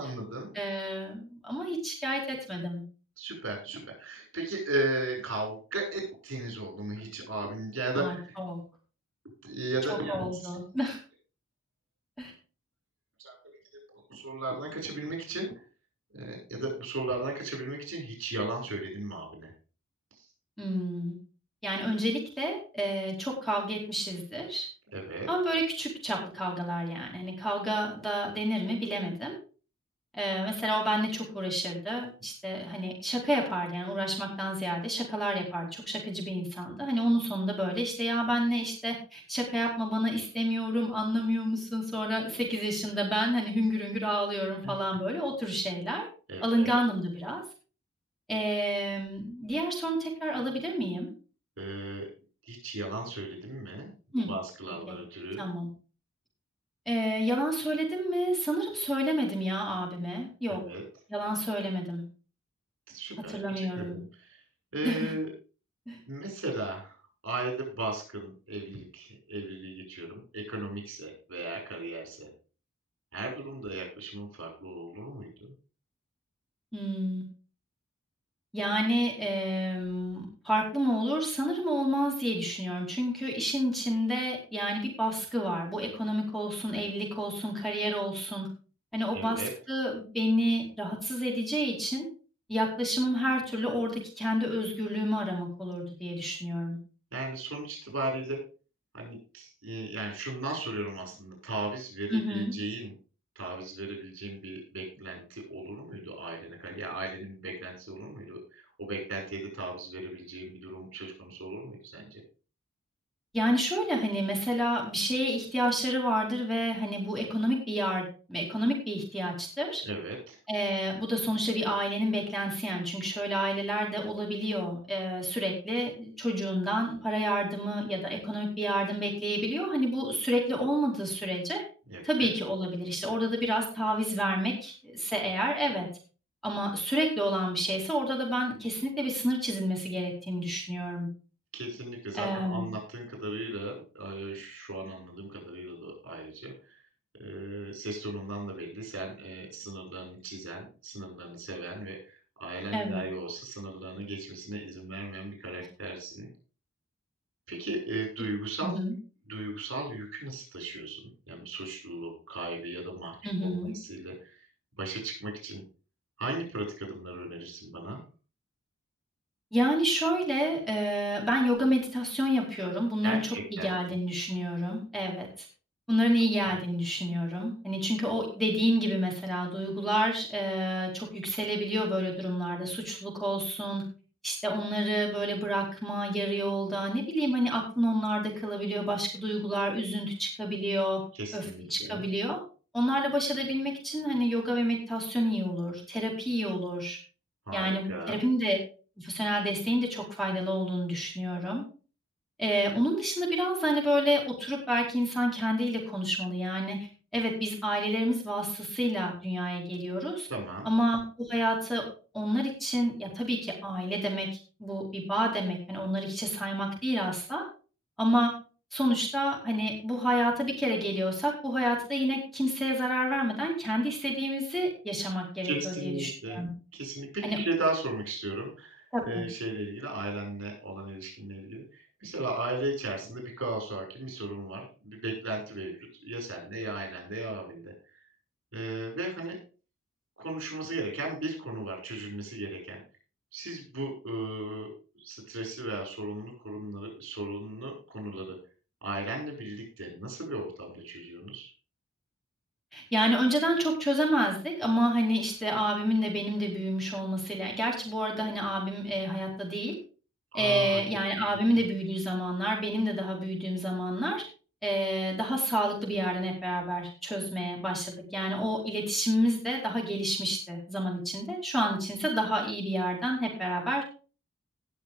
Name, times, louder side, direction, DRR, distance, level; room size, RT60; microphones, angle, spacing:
voice 1, 0.0-0.5 3.2-8.4 9.4-10.5 13.2-13.4 13.9-15.5 16.1-19.5 20.2-20.3 24.9-25.3 44.6-44.8 46.3-46.7 51.6-52.1 52.4-53.9 54.3-55.4 60.5-60.8 62.9-64.4 64.7-65.3 66.1-67.0 67.2-72.3 73.1-75.5 89.1-89.5 97.1-98.4 98.9-102.9 103.3-112.2 119.8-120.4 131.9-132.3 141.5-146.5 147.2-152.0 152.4-156.3 157.5-158.8 159.3-163.1 163.4-164.4 164.8-165.6 166.2-168.0 173.0-174.0 191.1-192.0 197.4-198.2 210.3-210.7 225.4-226.4 226.7-228.7 229.0-237.7 238.5-239.4 240.2-242.8 243.3-248.4 248.8-251.5 260.3-260.8 261.1-261.3, right 2 dB, 85° right, 2 dB, 6.7 m, -36 dB
voice 2, 0.5-2.8 8.0-8.6 9.9-11.0 12.2-12.3 20.6-21.1 21.6-24.7 25.3-29.4 30.1-46.1 46.4-47.4 48.3-51.1 54.1-54.3 54.9-55.0 55.4-55.7 56.9-60.6 61.1-62.0 63.2-64.0 64.8-65.1 65.9-66.0 76.7-77.2 78.5-88.5 88.9-92.1 92.5-96.8 102.1-102.5 113.3-119.8 120.5-131.6 132.0-135.9 136.4-141.1 142.1-142.7 152.7-153.0 158.6-158.9 163.2-163.7 169.5-173.2 173.5-175.5 175.9-183.8 184.2-191.0 191.3-191.4 191.7-192.4 192.7-197.0 197.5-198.6 199.0-201.6 202.4-206.9 207.1-210.3 210.6-211.8 212.1-214.3 214.6-217.4 218.0-218.3 218.7-226.5 227.2-227.4 228.9-229.2 252.7-259.8 260.3-264.2 264.6-273.8, equal, ahead, -2 dB, 4.6 m, -29 dB
19.0 x 7.2 x 3.7 m, 0.35 s
head